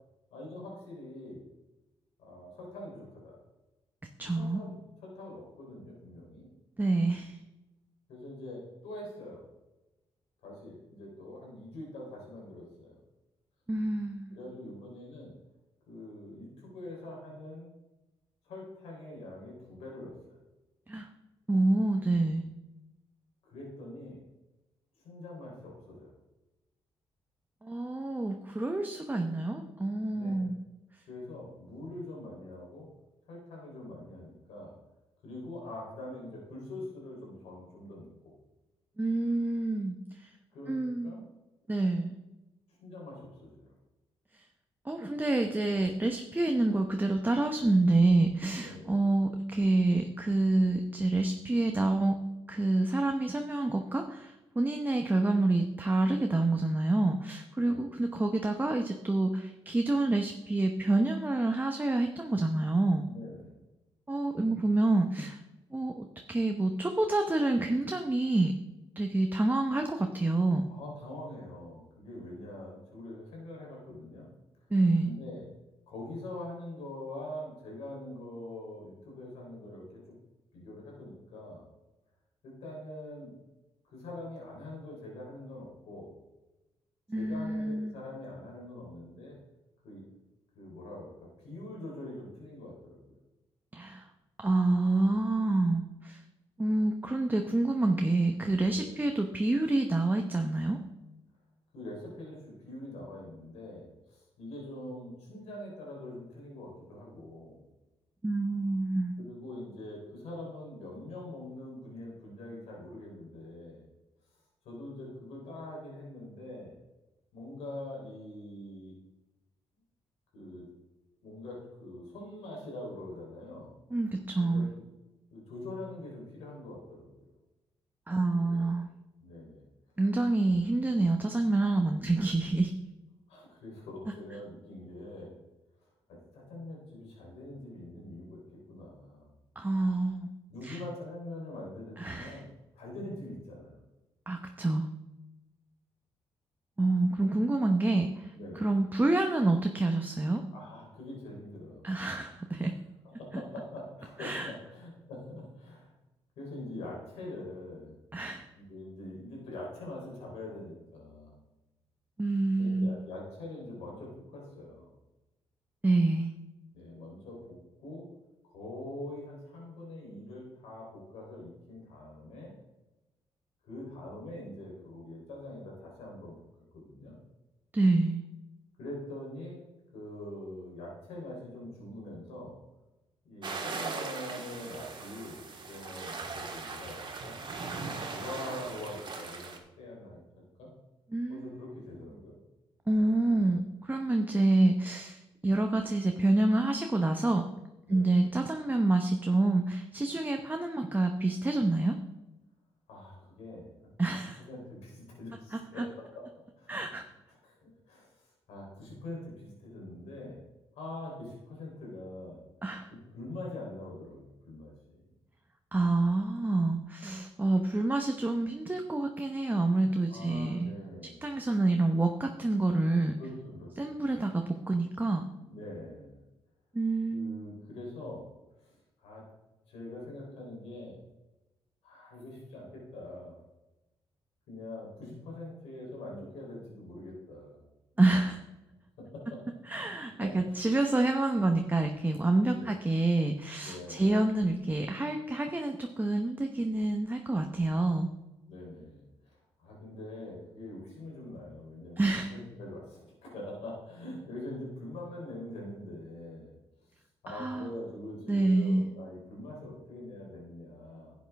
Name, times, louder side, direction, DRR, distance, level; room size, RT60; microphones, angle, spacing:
voice 1, 0.3-1.4 2.2-3.4 4.3-4.7 5.0-6.5 8.1-9.4 10.4-12.9 14.3-15.3 15.9-17.7 18.4-20.4 23.4-24.2 25.0-26.1 30.1-30.4 31.1-32.9 33.3-34.7 35.2-38.3 40.5-41.2 42.8-43.6 48.6-48.9 57.6-57.9 63.0-63.5 70.7-74.3 75.0-75.5 75.9-80.0 80.5-81.6 82.4-83.3 83.8-86.1 87.1-89.4 89.8-90.0 90.6-93.0 98.6-99.0 101.7-107.6 109.2-113.9 114.6-116.7 117.3-118.9 120.3-120.7 121.2-123.7 124.4-124.6 125.3-127.3 128.3-128.6 129.2-129.6 133.3-135.3 136.1-139.3 140.5-142.5 142.7-143.8 148.3-148.7 150.5-151.9 153.0-155.9 156.4-157.9 158.6-161.4 162.6-164.9 166.7-168.0 168.5-172.5 173.6-176.3 176.7-177.2 178.8-179.6 179.9-182.6 183.2-187.4 187.9-190.2 190.6-190.7 191.3-192.3 197.9-198.1 202.9-203.7 204.5-206.3 206.6-206.7 207.3-210.4 210.8-212.4 212.9-215.0 220.1-221.2 223.2-224.1 225.3-226.2 227.1-228.3 228.6-229.3 229.7-231.0 231.8-233.4 234.5-237.6 239.0-239.4 239.7-239.8 240.2-240.6 242.5-242.8 243.6-244.1 248.5-256.5 257.2-261.1, left 1 dB, 85° left, -2 dB, 3.7 m, -44 dB
voice 2, 4.2-4.6 6.8-7.4 13.7-14.4 20.9-21.1 21.5-22.4 27.6-30.6 39.0-40.3 40.7-41.2 41.7-42.2 44.3-44.4 44.8-52.2 52.5-63.0 64.1-65.4 65.7-68.5 69.0-70.7 74.7-75.1 87.1-88.0 93.7-94.1 94.4-96.2 96.6-100.8 108.2-109.1 123.9-124.7 128.1-128.9 130.0-132.7 139.6-140.3 140.6-140.8 142.0-142.4 144.3-144.9 146.8-150.4 151.8-152.7 154.2-154.5 158.1-158.5 162.2-162.9 165.8-166.3 177.7-178.2 191.1-191.6 192.9-197.4 197.9-202.0 204.0-204.4 205.5-205.9 206.7-207.0 212.6-212.9 215.7-220.7 221.2-223.2 223.8-225.2 226.7-227.5 238.0-238.4 239.7-248.1 252.0-252.3 257.3-257.7 258.3-258.8, right 2 dB, 15° right, 4 dB, 0.9 m, -28 dB
sound 1, 183.4-189.6, right 4 dB, 50° right, 1.7 m, -39 dB
11.0 x 8.2 x 3.5 m, 1.0 s
supercardioid pair, 60°, 10 cm